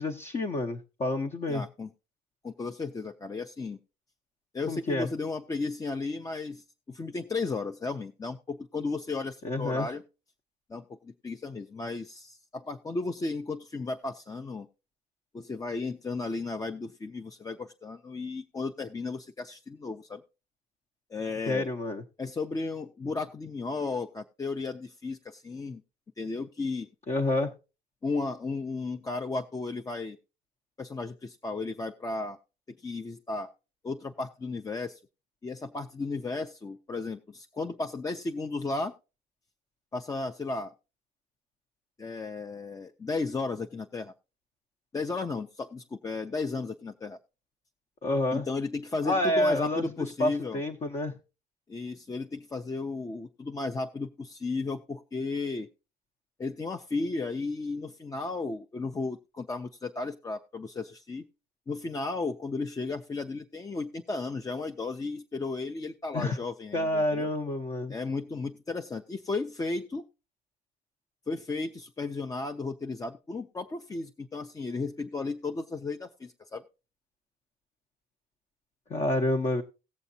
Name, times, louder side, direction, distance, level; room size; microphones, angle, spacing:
voice 1, 0.0-1.6 4.7-5.1 9.4-9.9 21.5-22.0 27.1-27.5 48.0-48.4 49.0-49.9 50.2-51.1 66.1-66.4 66.7-67.9 78.9-79.6, left 1 dB, 40° left, 0.9 m, -28 dB
voice 2, 1.5-1.9 2.4-3.8 4.5-10.0 10.7-14.7 15.3-20.2 21.1-21.7 22.2-25.8 26.2-26.9 28.0-30.2 30.8-32.4 32.7-33.5 33.8-35.0 35.4-38.9 39.9-40.7 42.0-44.1 44.9-47.2 48.3-50.6 51.7-55.7 56.4-61.3 61.7-67.3 67.9-70.1 71.3-76.6, left 3 dB, 20° left, 0.5 m, -34 dB
18.0 x 7.0 x 2.7 m
cardioid pair, 110°, 17 cm